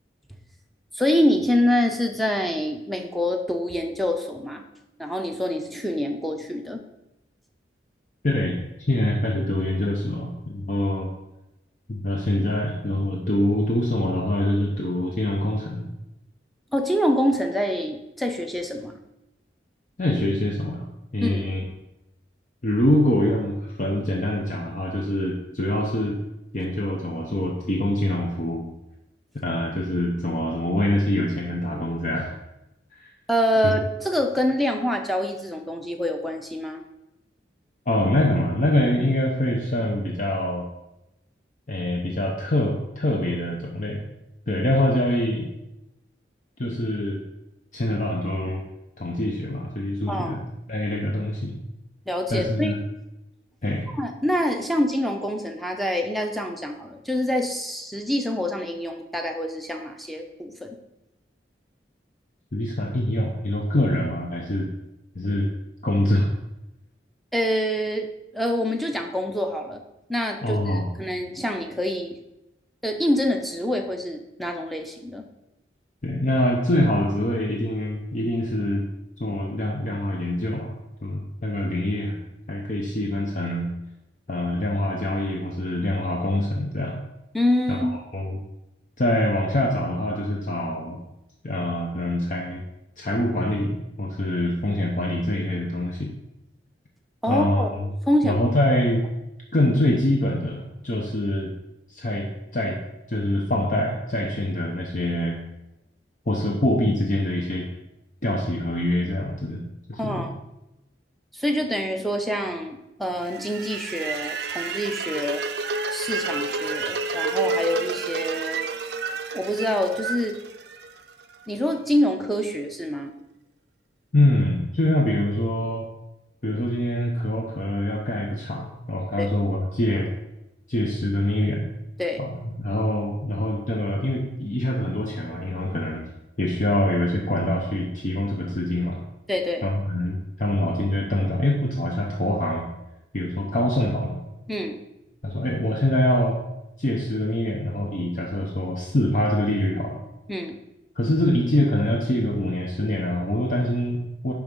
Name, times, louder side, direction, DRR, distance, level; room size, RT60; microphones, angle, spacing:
voice 1, 0.9-4.6 5.0-6.8 16.7-19.0 21.2-21.5 33.3-36.8 50.1-50.4 52.1-52.7 54.0-60.8 67.3-69.8 70.1-72.2 72.8-75.3 87.3-87.8 97.2-98.4 110.0-110.4 111.3-115.4 115.9-118.7 119.3-120.4 121.5-123.1 129.2-129.3 132.0-132.2 139.3-139.7 144.5-144.8 150.3-150.6, left 1 dB, ahead, 3 dB, 0.7 m, -26 dB
voice 2, 8.2-11.1 11.9-15.9 20.0-20.9 21.1-21.6 22.6-26.1 26.5-28.6 29.3-32.4 32.9-33.0 37.9-40.6 41.7-44.0 44.5-45.5 46.6-47.2 47.7-48.6 49.0-50.4 50.7-51.6 52.3-52.8 53.6-53.9 62.5-64.7 65.2-65.5 65.8-66.3 70.4-70.9 76.0-78.8 79.2-80.7 81.0-82.2 82.5-83.7 84.3-87.0 88.1-88.4 89.0-91.0 91.4-92.6 93.0-96.1 97.3-97.9 98.2-99.0 99.5-101.5 101.9-102.8 103.1-105.4 106.3-107.7 108.2-109.6 109.9-110.2 124.1-125.8 126.4-130.1 130.7-131.7 132.2-132.3 132.6-136.0 136.4-139.0 139.6-142.7 143.1-144.2 145.2-146.4 146.8-150.0 151.0-154.3, left 1 dB, 40° left, -1 dB, 0.9 m, -24 dB
sound 1, 113.3-121.4, right 4 dB, 65° right, 0.5 m, -30 dB
10.5 x 3.6 x 5.4 m, 0.92 s
head